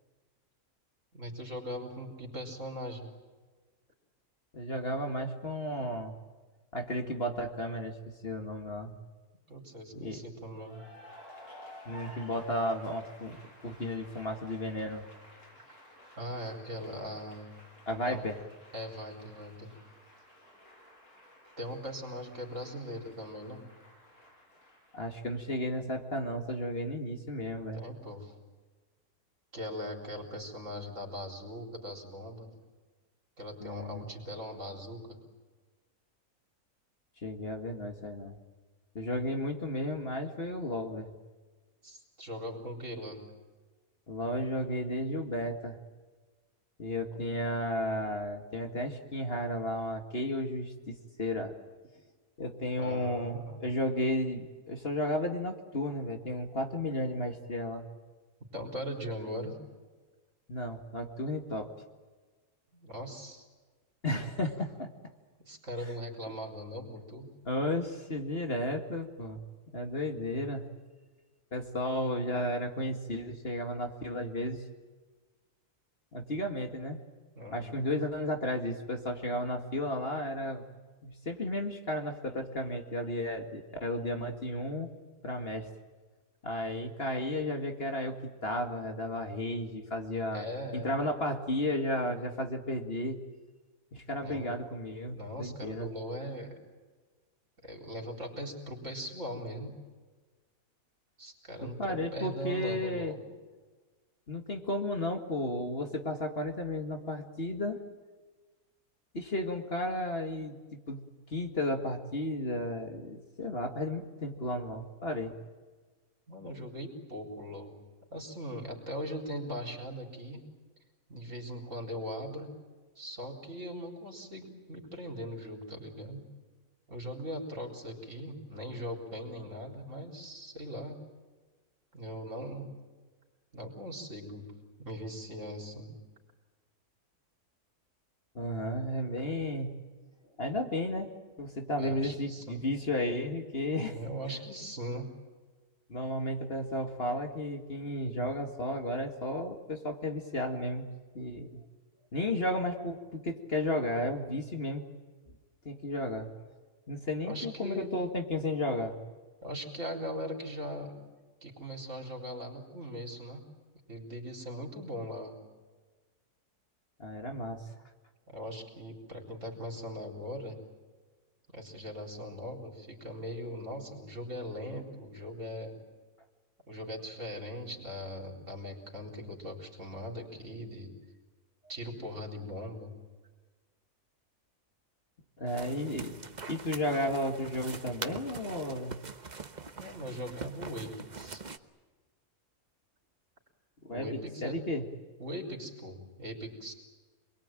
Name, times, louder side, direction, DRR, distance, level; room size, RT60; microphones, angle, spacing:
voice 1, 1.1-3.1 9.5-10.9 16.2-17.6 18.0-18.3 18.7-19.7 21.6-23.6 27.7-28.3 29.5-32.6 33.4-35.2 41.8-43.3 52.8-53.6 58.5-59.6 62.7-63.5 65.4-67.3 77.3-77.8 90.3-91.0 94.2-94.6 95.1-96.6 97.6-99.8 101.2-103.2 116.3-117.8 118.1-120.4 121.1-122.5 123.0-126.2 126.9-131.0 131.9-132.7 133.5-134.5 134.8-136.0 141.8-142.6 143.9-145.1 157.2-157.9 159.4-160.9 161.4-163.5 163.9-165.5 168.3-170.6 171.5-175.8 176.7-180.9 181.7-183.0 189.7-191.4 193.9-194.6 195.2-196.7, equal, 50° right, 2 dB, 4.6 m, -40 dB
voice 2, 4.5-6.2 6.7-8.0 8.2-9.0 9.9-10.2 11.9-15.0 17.9-18.4 24.9-27.8 33.6-34.1 37.2-38.4 39.0-41.1 44.1-45.8 46.8-51.5 52.4-57.8 60.5-61.7 64.0-64.9 67.4-69.4 69.7-70.7 71.5-74.6 76.1-77.0 77.5-80.6 81.0-84.9 85.2-85.7 86.4-90.5 90.7-93.2 93.9-95.9 101.8-103.2 104.3-107.8 109.1-110.6 110.9-111.0 111.3-115.3 138.3-139.7 140.4-141.1 141.4-144.0 145.9-151.6 152.1-154.8 155.7-156.3 156.9-159.0 167.0-167.6 185.4-189.0 193.8-194.8, left 1 dB, 40° left, 4 dB, 2.2 m, -33 dB
Cheering / Applause, 10.5-25.5, equal, 65° left, 8.5 m, -54 dB
sound 1, 185.5-191.6, right 4 dB, 30° right, 1.1 m, -43 dB
28.0 x 22.0 x 9.1 m, 1.3 s
omnidirectional pair, 1.6 m